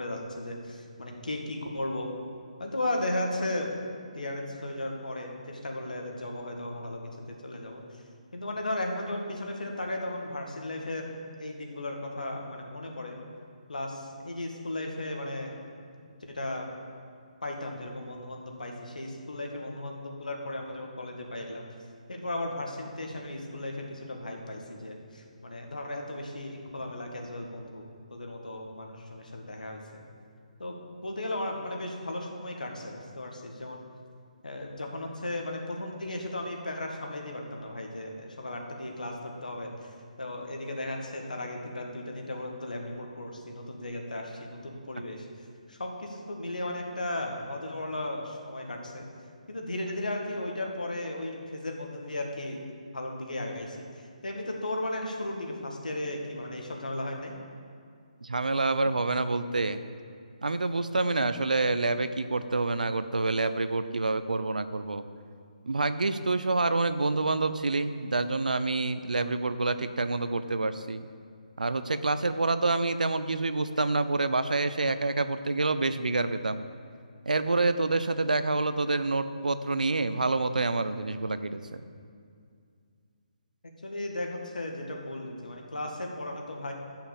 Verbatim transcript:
যাচ্ছে যে মানে কে কি করব। হয়তোবা দেখা যাচ্ছে ক্লিয়ারেন্স হয়ে যাওয়ার পরে চেষ্টা করলে জব হয়তো ভালো কিছুতে চলে যাব। কিন্তু মানে ধর এখন যখন পিছনে ফিরে তাকাই তখন ভার্সিটি লাইফের এই দিনগুলোর কথা মানে মনে পড়ে। প্লাস এই যে স্কুল লাইফে মানে যেটা পাইতাম, যেরকম বন্ধু বান্ধব পাইছি সেই স্কুল লাইফের বন্ধু বান্ধব গুলার পরে আমরা যখন কলেজে পাইলাম, এরপর আবার ভার্সিটিতে এসে আমি স্কুল লাইফের কিছুটা ভাইব পাইছি যে মানে ধর এত বেশি খোলামেলা ক্যাজুয়াল বন্ধু, তোদের মতো মানুষজনের সাথে দেখা হয়েছে। তো বলতে গেলে আমার মানে বেশ ভালো সময় কাটছে, বুঝতে পারছিস। যেমন আহ, যখন হচ্ছে মানে প্রথম দিকে এসে তো আমি প্যারা সামলাইতেই পারতাম না ভাই, যে সকাল আটটা দিকে ক্লাস ধরতে হবে। তো এদিকে দেখা যাচ্ছে তার আগের দিন রাত দুইটা তিনটা পর্যন্ত ল্যাব রিপোর্ট করছি, নতুন জায়গাতে আসছি, নতুন পরিবেশ, সবকিছু মিলিয়ে মানে একটা হজবরল সময় কাটছে। কিন্তু ধীরে ধীরে আর কি ওইটার পরে ওই ফেজের মধ্যে দিয়ে আর কি ভালোর দিকে আগাইছি। তো এমনিতে তোর মানে শুরুর দিকে ফার্স্ট ইয়ারে কি মানে এইসব ঝামেলা হয় নাই? ঝামেলা আবার হবে না বলতে, আমি তো বুঝতামই না আসলে ল্যাবে কি করতে হবে না করতে হবে, ল্যাব রিপোর্ট কিভাবে করব না করব। ভাগ্যিস তুই সহ আরো অনেক বন্ধু বান্ধব ছিলি, যার জন্য আমি ল্যাব রিপোর্ট গুলা ঠিকঠাক মতো করতে পারছি। আর হচ্ছে ক্লাসের পড়া তো আমি তেমন কিছুই বুঝতাম না, পরে বাসায় এসে একা একা পড়তে গেলেও বেশ বিগার পেতাম। এরপরে তোদের সাথে দেখা হলো, তোদের নোটপত্র নিয়ে ভালো মতোই আমার জিনিসগুলা কেটেছে। অ্যাকচুয়ালি দেখ হচ্ছে যেটা বললি যে মানে ক্লাসের পড়াটা তো ভাই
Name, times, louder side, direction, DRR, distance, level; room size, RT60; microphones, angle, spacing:
voice 1, 0.0-2.1 2.6-3.7 4.1-7.0 7.4-8.0 8.3-11.1 11.4-13.2 13.7-15.6 16.0-16.7 17.4-21.7 22.1-30.1 30.6-33.8 34.4-45.3 45.7-49.0 49.5-52.6 52.9-57.4 83.8-86.7, left 1 dB, 85° left, 1 dB, 1.8 m, -35 dB
voice 2, 58.2-59.8 60.4-65.1 65.7-71.0 71.6-76.6 77.3-81.8, right 3 dB, 85° right, 11 dB, 0.6 m, -27 dB
11.5 x 5.8 x 7.2 m, 2.3 s
figure-of-eight pair, 145°, 4 cm